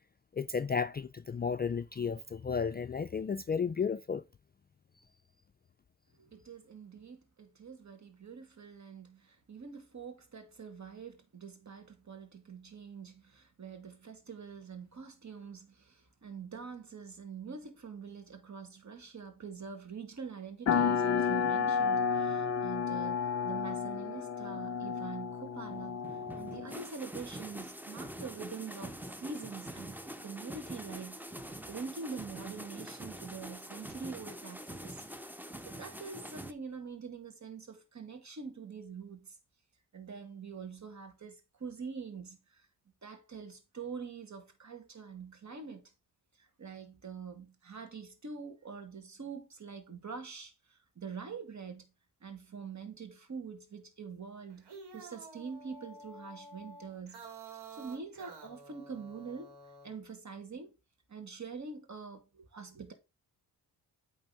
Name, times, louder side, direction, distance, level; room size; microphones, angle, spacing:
voice 1, 0.3-4.2, left 6 dB, 25° left, 0.4 m, -33 dB
voice 2, 6.2-30.0 30.2-39.4 39.9-42.7 43.0-45.9 46.4-51.9 52.2-57.2 57.7-59.6 59.8-60.7 61.1-62.9, right 5 dB, 45° right, 2.0 m, -45 dB
sound 1, 20.7-26.9, left 6 dB, 40° left, 0.9 m, -31 dB
sound 2, 25.7-36.5, equal, 5° right, 0.8 m, -45 dB
sound 3, 54.5-60.0, right 3 dB, 80° right, 2.4 m, -50 dB
8.8 x 3.5 x 4.9 m
supercardioid pair, 60°, 40 cm